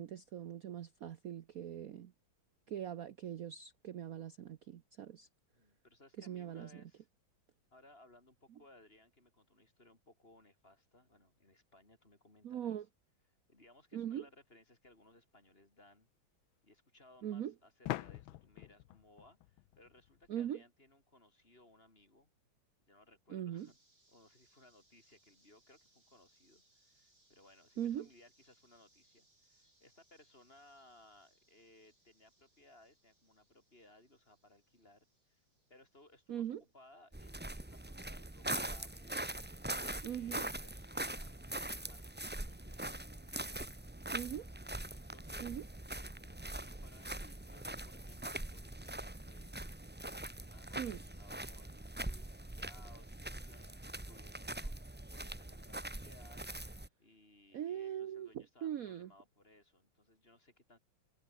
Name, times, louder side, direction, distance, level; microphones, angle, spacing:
voice 1, 0.0-2.1 2.7-5.3 6.2-6.7 12.4-12.8 13.9-14.2 17.2-17.5 20.3-20.6 23.3-23.7 27.8-28.1 36.3-36.6 40.0-40.4 44.1-44.5 45.4-45.6 50.8-51.0 57.5-59.1, right 10 dB, 55° right, 1.1 m, -41 dB
voice 2, 5.5-7.1 7.7-12.8 13.5-16.1 16.6-22.3 22.9-23.8 24.1-35.4 35.7-39.5 39.8-43.8 44.9-45.7 46.2-49.8 50.4-60.8, left 1 dB, 30° left, 5.0 m, -64 dB
sound 1, 14.8-14.9 17.8-20.5, left 15 dB, 90° left, 1.6 m, -44 dB
sound 2, 23.6-39.0, right 2 dB, 35° right, 7.0 m, -74 dB
sound 3, 37.1-56.9, right 1 dB, 10° right, 0.6 m, -43 dB
omnidirectional pair, 2.1 m